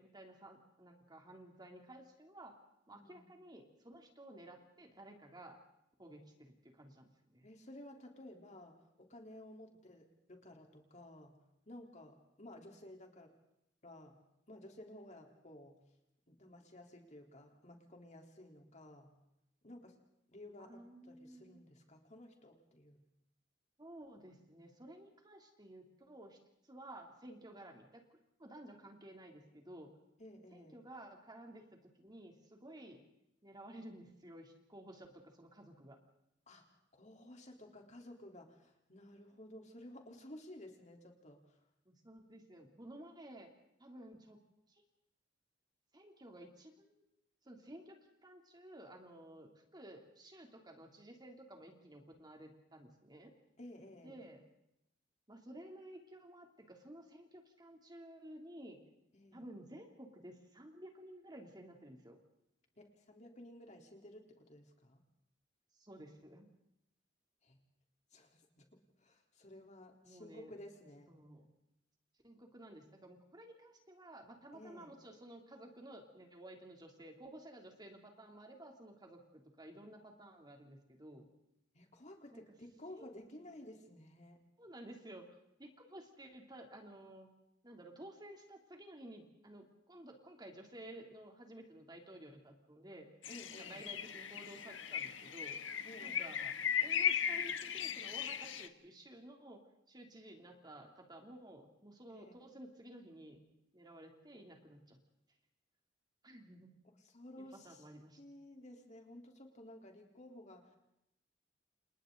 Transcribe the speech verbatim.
みたいなさなんか犯罪に関しては、まあ、明らうん。かにその人を狙って誰かが攻撃してるっていう感じなんですよね。え、それは例えば、お金を持ってるからとか、なんか、まあ女性だから、まあ女性の方がこう、騙しやすいというか、巻き込みやすいのか、なんか理由あがあったりするんーですか、この人っていう。そうですね。それに関して言うと、一つは選挙絡み。だこれも男女関係ないですけど、え選挙え、が絡んできたときに、すごい狙われるんですよ。候補者とかその家族が。あ、候補者とか家族が、なるほど、それは恐ろしいですね、ちょっと。そうですよ。この前、多分直近、選挙が一番、その選挙期間中、あの、各州とかの知事選とかも一気に行われたんですね。ええ、で、まあ、それの影響もあってか、その選挙期間中に、ええ、多分え全国でさんびゃくにんぐらい犠牲になってるんですよ。え、え、さんびゃくにんぐらい死んでるってことですか？そうです。え、ちょっと、それはもうね、深刻ですね。そう、深刻なんです。だからもうこれに関しては、まあ、たまたまもちろんええ、その家族の、ね、お相手の女性、候補者が女性のパターンもあれば、その家族とかいろんなパターンがあるんですけど、え、怖くてなんか立候補できないですね。そうなんですよ。立候補しているた、あの、なんだろう、当選した次の日に、あの、今度、今回女性の初めての大統領だったので、ニュースが大々的に報道されてたんですけど、なんか、同じタイミングで、そのオアハカ州っていう州の州知事になった方も、もうその当選の次の日に狙われていなくなっちゃった恐ろっていうパターンもありました。しいですね。ほんとちょっとなんか立候補が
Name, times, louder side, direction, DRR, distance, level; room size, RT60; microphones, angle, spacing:
voice 1, 0.0-2.5 2.9-5.6 6.0-7.5 20.6-21.6 23.8-26.4 26.7-29.9 30.5-33.0 33.4-36.0 41.8-43.5 43.8-44.4 44.7-44.8 45.9-46.9 47.4-53.3 54.0-54.4 55.3-58.8 59.3-62.2 65.7-66.5 70.0-70.5 71.1-71.5 72.2-81.2 82.3-82.4 82.9-83.1 84.6-87.3 87.6-93.1 93.6-95.6 96.0-96.5 96.8-99.6 99.9-103.4 103.7-105.0 106.2-106.7 107.4-108.2, right 1 dB, 20° right, 2 dB, 3.2 m, -54 dB
voice 2, 2.9-3.3 7.4-11.4 11.7-13.3 13.8-14.2 14.5-15.8 16.3-19.1 19.6-20.0 20.3-23.0 30.2-30.8 36.5-41.6 53.6-54.2 59.1-59.4 62.8-65.0 67.4-67.6 68.1-71.1 74.5-75.0 81.7-84.4 93.3-93.9 95.8-96.2 102.1-102.4 106.9-107.9 108.2-110.8, left 1 dB, 40° left, 2 dB, 3.8 m, -54 dB
sound 1, 93.2-98.7, left 8 dB, 90° left, 1.4 m, -37 dB
29.5 x 29.0 x 4.0 m, 0.82 s
head